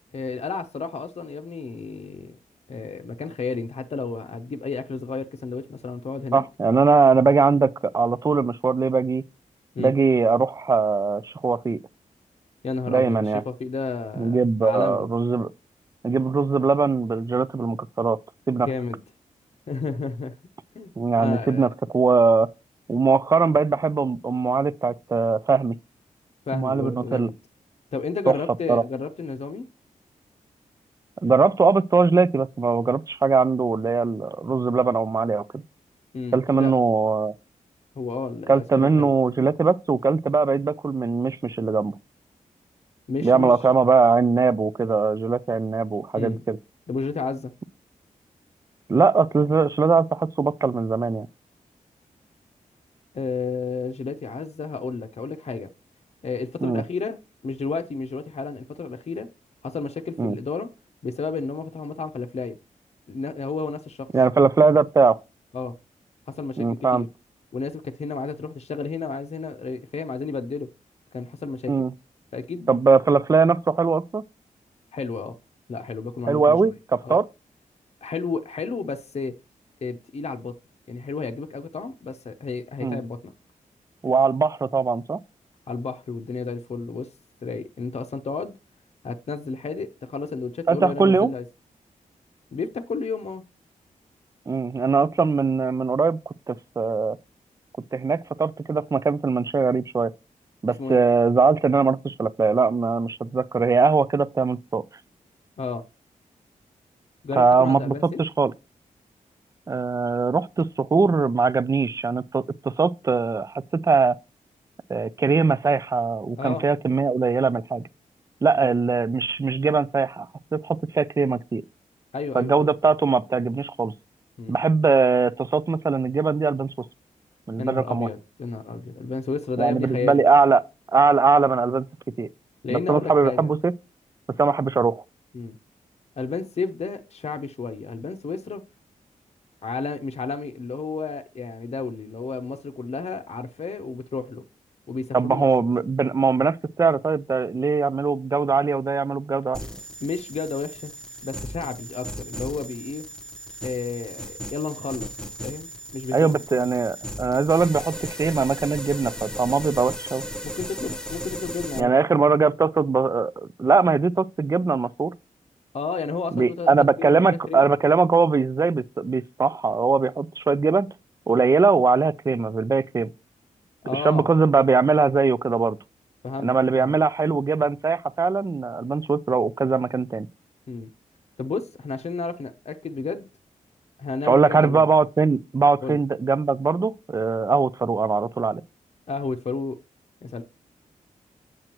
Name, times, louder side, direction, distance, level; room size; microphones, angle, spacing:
voice 1, 0.1-2.4 2.7-6.4 9.7-9.9 12.6-15.1 18.7-19.0 19.7-20.4 20.7-20.9 21.2-21.7 26.5-27.3 27.9-29.7 36.1-36.8 38.0-39.1 43.1-43.5 46.1-46.5 46.9-47.5 53.1-55.7 56.2-59.3 59.6-60.7 61.0-62.6 63.1-64.1 65.5-65.7 66.3-67.1 67.5-70.7 71.1-71.9 72.3-72.7 74.9-75.4 75.7-76.6 77.0-77.2 78.0-79.3 79.8-80.5 80.9-83.3 85.7-87.1 87.4-88.5 89.0-91.4 92.5-93.4 100.8-101.0 105.6-105.8 107.2-108.2 116.4-116.6 122.1-122.7 124.4-124.6 127.6-130.2 132.6-133.5 135.3-135.6 136.2-138.6 139.6-144.4 144.9-145.7 150.0-150.9 151.2-153.0 153.6-155.1 155.4-156.7 160.4-161.9 165.7-167.7 173.8-174.3 176.2-176.9 180.7-180.9 181.4-183.3 184.0-184.9 185.8-186.0 189.1-189.8 190.2-190.4, left 4 dB, 50° left, 0.7 m, -31 dB
voice 2, 6.3-9.2 9.8-11.8 12.9-13.4 14.2-15.5 16.0-18.2 18.5-18.7 21.0-22.5 22.9-25.8 26.5-27.3 28.3-28.4 28.7-28.8 31.2-35.6 36.3-37.3 38.5-41.9 43.2-46.6 48.9-51.3 56.6-56.8 60.2-60.4 64.1-65.2 66.6-67.1 71.7-71.9 72.7-74.2 76.3-77.2 82.8-83.0 84.0-85.2 90.7-91.3 94.5-97.2 97.9-100.1 100.6-104.8 107.4-108.5 109.7-113.5 113.8-114.2 114.9-117.8 118.4-120.3 120.5-121.6 122.3-123.9 124.5-126.7 127.5-128.1 129.6-130.6 130.9-131.9 132.2-132.3 132.7-133.7 134.4-135.0 145.1-149.6 156.1-157.9 158.2-160.2 161.8-165.1 166.3-170.9 171.3-173.1 173.9-175.8 176.4-180.3 184.3-188.6, right 4 dB, 25° right, 0.4 m, -21 dB
sound 1, 149.5-161.8, equal, 5° left, 0.8 m, -36 dB
7.7 x 7.5 x 3.0 m
wide cardioid pair, 100°, 14 cm